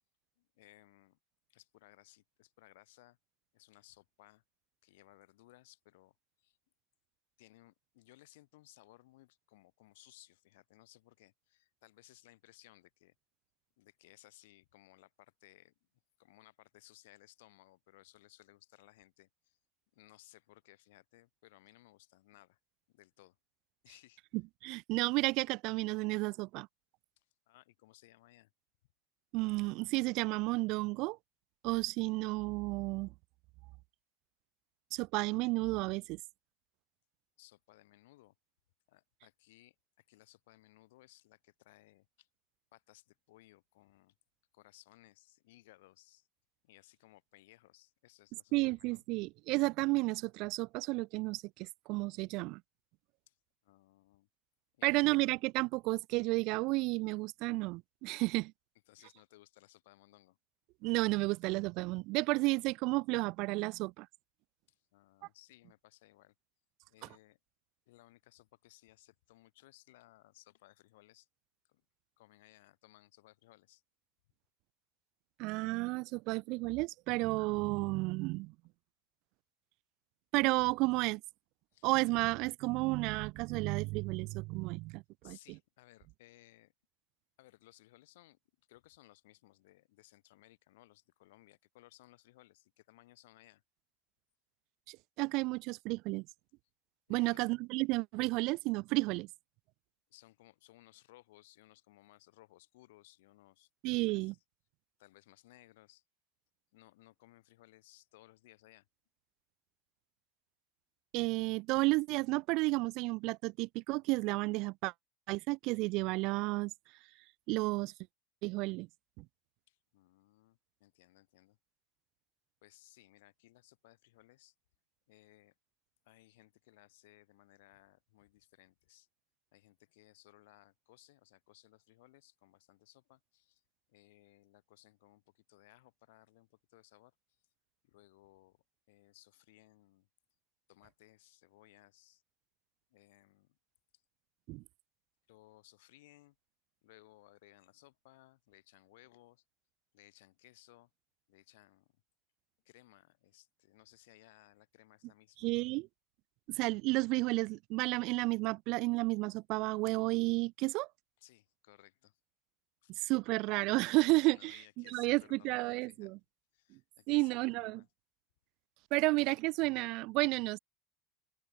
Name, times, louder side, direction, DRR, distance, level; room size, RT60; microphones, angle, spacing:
voice 1, 0.4-1.2 1.5-3.2 3.5-4.4 4.8-6.6 7.4-13.1 13.8-15.7 16.2-19.6 19.9-22.6 22.9-23.4 23.8-24.2 27.2-28.5 37.4-38.3 38.9-42.3 42.7-44.1 44.5-46.3 46.6-49.0 53.3-53.4 53.6-54.3 54.7-55.0 58.9-60.4 64.7-66.3 66.9-67.4 67.9-71.3 71.6-71.8 72.2-73.8 81.7-81.9 85.2-86.7 87.4-93.6 97.1-97.5 100.1-104.4 105.0-106.0 106.7-108.9 119.7-121.6 122.6-124.5 125.1-125.5 126.0-129.1 129.5-133.6 133.9-137.2 137.8-140.1 140.7-142.2 142.9-143.6 145.3-146.4 146.8-149.4 149.9-150.9 151.3-151.9 152.7-155.5 161.2-162.2 162.8-162.9 164.3-166.1 166.5-167.9 169.0-169.1, left 18 dB, 90° left, 3.6 m, -62 dB
voice 2, 24.3-26.7 29.3-31.2 31.6-33.1 34.9-36.2 48.5-52.6 54.8-58.5 60.8-64.1 75.4-78.5 80.3-81.2 81.8-85.4 94.9-96.3 97.1-99.3 103.8-104.3 111.1-114.9 115.3-116.7 117.5-117.9 118.4-118.9 119.2-119.3 144.5-144.6 155.4-155.9 156.5-160.9 163.0-164.6 164.9-166.2 167.1-167.8 168.9-170.6, right 24 dB, 50° right, 0.4 m, -32 dB
open air
supercardioid pair, 155°, 0 cm